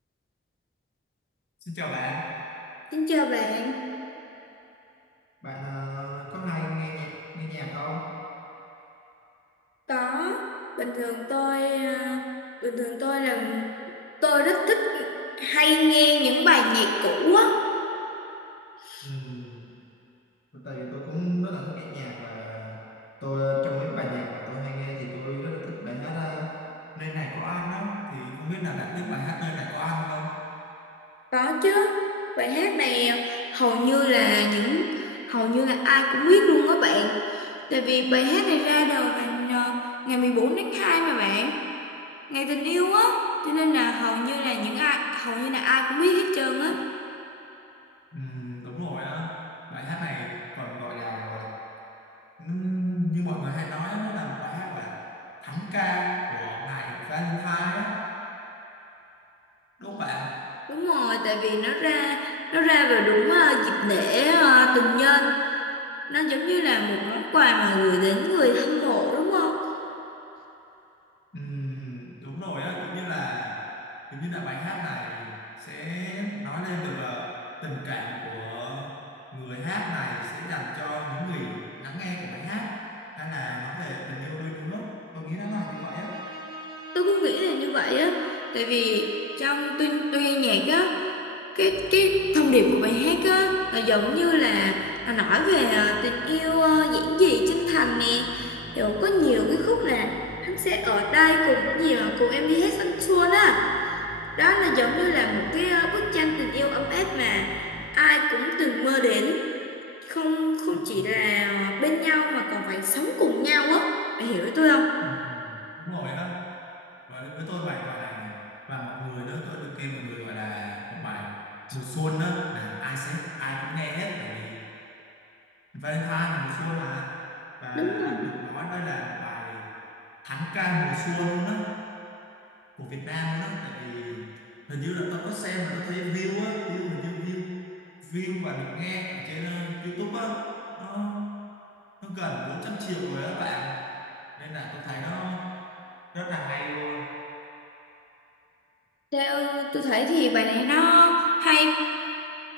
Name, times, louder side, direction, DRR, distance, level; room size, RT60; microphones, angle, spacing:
voice 1, 1.7-2.3 5.4-8.1 19.0-19.8 20.5-22.8 23.2-26.6 26.9-30.4 48.1-49.4 49.7-51.5 52.4-54.9 55.4-58.0 59.8-60.3 71.3-73.6 74.1-77.3 77.6-78.9 79.3-82.7 83.2-84.9 85.1-86.1 110.9-111.1 115.1-116.4 117.1-118.4 118.7-121.3 121.7-124.6 125.7-127.1 127.6-129.6 130.2-131.7 132.8-134.3 134.7-137.5 138.0-140.4 140.8-141.3 142.0-143.7 144.4-145.5 146.1-147.1, left 1 dB, 70° left, -3 dB, 1.3 m, -32 dB
voice 2, 2.9-3.8 9.9-10.4 10.8-12.3 12.6-13.7 14.2-15.1 15.4-17.6 18.9-19.1 31.3-32.0 32.4-41.6 42.3-46.8 60.7-65.4 66.1-69.6 86.9-88.2 88.5-89.1 89.4-90.9 91.5-100.1 100.4-103.6 104.4-109.4 110.1-113.9 114.2-114.9 127.8-128.3 149.1-151.7, left 3 dB, 50° left, 5 dB, 0.5 m, -22 dB
Bowed string instrument, 85.4-91.1, right 1 dB, 25° right, 0.6 m, -42 dB
sound 1, 91.7-107.9, right 2 dB, 80° right, 0.7 m, -44 dB
12.0 x 4.9 x 4.6 m, 3.0 s
head